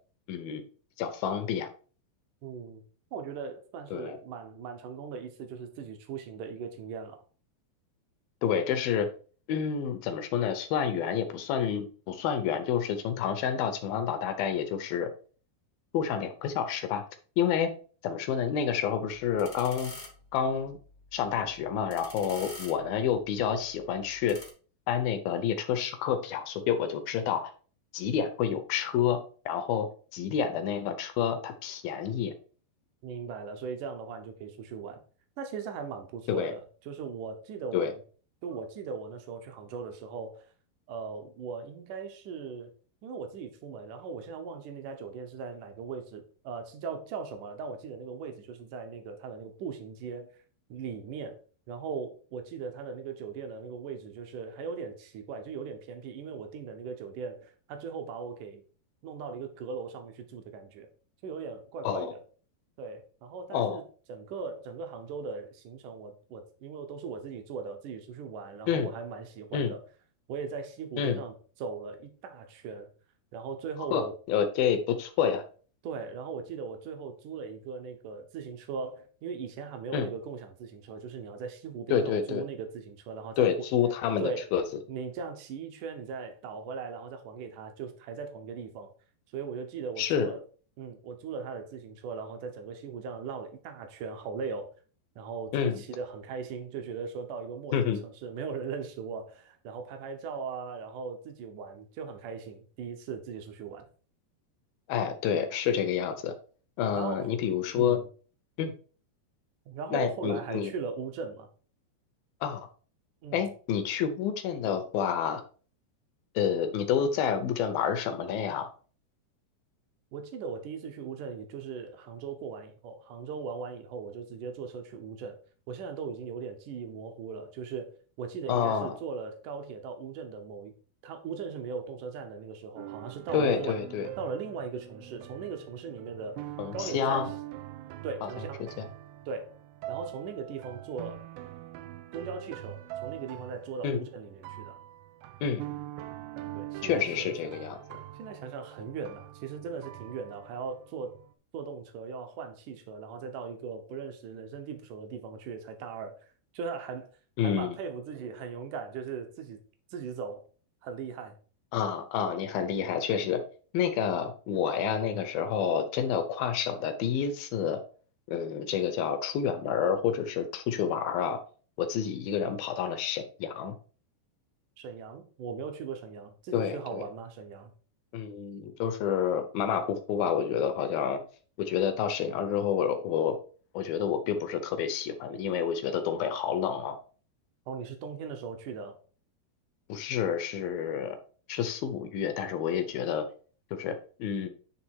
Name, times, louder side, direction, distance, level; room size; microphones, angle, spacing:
voice 1, 0.3-0.6 1.0-1.7 3.9-4.2 8.4-9.1 9.5-15.1 15.9-17.0 17.4-17.8 18.0-19.9 20.3-20.8 21.1-24.4 24.9-27.5 27.9-29.2 29.5-32.3 36.3-36.5 37.7-37.9 61.8-62.1 63.5-63.8 68.7-68.9 69.5-69.7 71.0-71.2 73.9-75.4 79.9-80.1 81.9-82.4 83.4-84.6 90.0-90.3 95.5-95.8 97.7-98.0 104.9-106.3 106.8-108.0 108.6-108.7 109.9-110.7 112.4-112.7 113.3-115.4 116.4-118.7 128.5-129.0 133.3-134.1 136.6-137.3 138.2-138.3 138.8-138.9 143.8-144.0 145.4-145.6 146.8-147.8 157.4-157.8 161.7-163.4 163.7-167.8 168.3-171.4 171.8-173.7 176.5-177.0 178.1-181.2 181.6-183.4 183.7-187.0 189.9-191.2 191.5-193.3 193.7-194.5, left 8 dB, 75° left, 2.2 m, -29 dB
voice 2, 2.4-2.8 3.1-7.2 33.0-35.0 35.4-38.0 38.4-40.4 40.9-42.7 43.0-50.3 50.7-51.4 51.7-58.6 59.0-60.9 61.2-62.2 62.8-63.8 64.1-69.8 70.3-72.9 73.3-74.1 75.8-83.7 84.2-84.5 84.9-88.9 89.3-90.4 90.8-94.7 95.2-103.9 107.0-107.4 107.8-108.1 109.7-111.5 113.2-113.5 120.1-125.4 125.7-127.9 128.2-130.7 131.0-133.8 134.2-136.4 136.7-137.3 138.0-138.7 139.3-139.5 139.9-141.2 142.1-144.8 146.6-147.5 148.1-151.1 151.5-156.2 156.5-157.1 157.4-159.6 159.9-160.4 160.8-161.4 174.8-177.7 187.7-189.0, right 5 dB, 70° right, 2.0 m, -39 dB
sound 1, 19.4-24.5, left 2 dB, 30° left, 0.7 m, -48 dB
sound 2, 132.8-151.3, right 15 dB, 90° right, 2.7 m, -43 dB
9.8 x 3.4 x 4.5 m
omnidirectional pair, 4.9 m